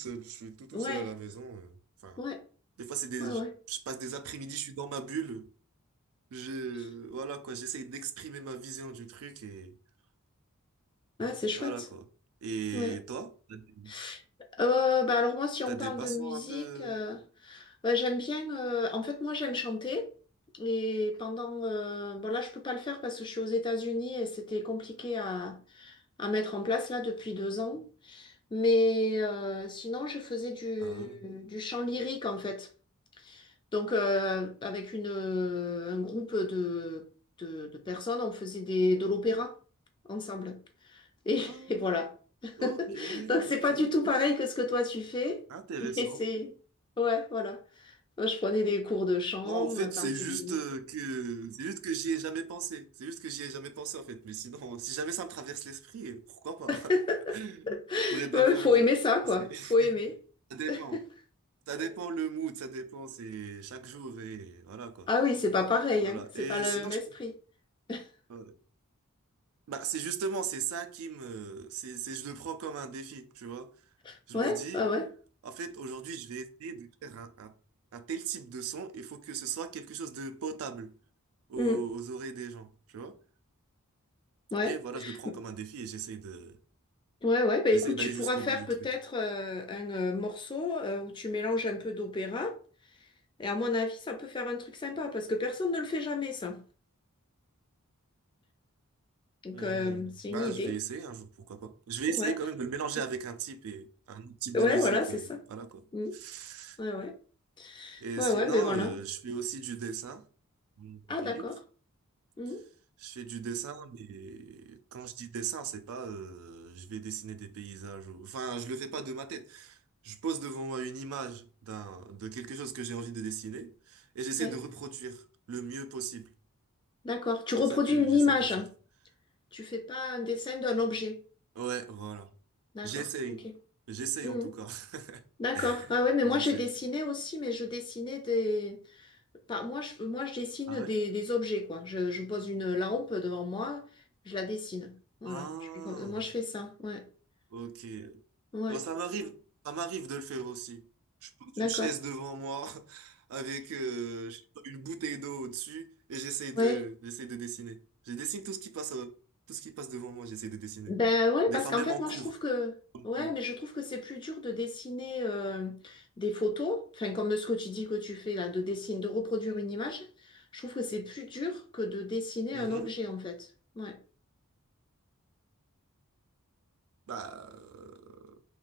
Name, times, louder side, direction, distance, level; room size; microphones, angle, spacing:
voice 1, 0.0-1.8 2.0-2.2 2.8-3.4 3.7-5.5 6.3-9.7 11.6-12.0 12.4-13.9 15.7-16.9 30.8-31.2 41.4-41.8 42.6-43.9 45.5-46.2 49.4-56.9 57.3-57.7 58.1-58.7 59.4-59.9 60.5-61.0 61.7-65.1 66.0-67.0 68.3-68.6 69.7-73.7 74.3-74.8 75.4-77.5 77.9-80.9 81.5-83.2 84.6-86.6 87.7-88.7 99.5-105.8 106.1-106.8 108.0-110.2 110.8-111.5 112.5-112.6 113.0-119.8 120.0-126.3 127.6-128.5 131.6-132.3 132.8-133.5 133.9-135.2 135.5-135.9 136.2-136.7 140.7-141.0 145.2-146.2 147.5-148.2 148.7-149.4 149.6-150.9 151.2-157.8 158.0-159.1 159.5-160.9 161.5-162.3 162.9-163.4 172.5-172.9 177.1-178.4, right 6 dB, 65° right, 0.3 m, -38 dB
voice 2, 0.7-1.1 2.2-2.4 3.2-3.5 11.2-11.7 12.7-13.0 13.9-14.2 14.6-20.1 20.6-32.7 33.2-33.5 33.7-37.1 37.4-39.5 40.1-40.6 40.9-42.1 42.4-45.4 45.8-46.5 47.0-50.6 56.7-57.4 57.6-60.1 60.7-60.8 65.1-67.3 67.9-68.0 74.1-75.1 81.6-81.9 84.5-84.7 85.0-85.4 87.2-92.6 93.4-96.6 99.4-100.7 102.2-102.3 104.5-105.4 105.9-106.2 106.8-107.1 107.6-109.0 111.1-111.6 112.4-112.7 124.4-124.5 127.0-128.7 129.5-131.2 132.7-132.9 134.2-134.5 135.4-139.1 139.5-143.9 144.3-144.9 145.2-145.5 145.7-147.0 148.5-148.8 151.6-151.9 156.6-156.8 160.9-162.8 163.0-173.5 173.8-174.0, left 3 dB, 20° left, 0.3 m, -31 dB
3.0 x 2.3 x 2.4 m
head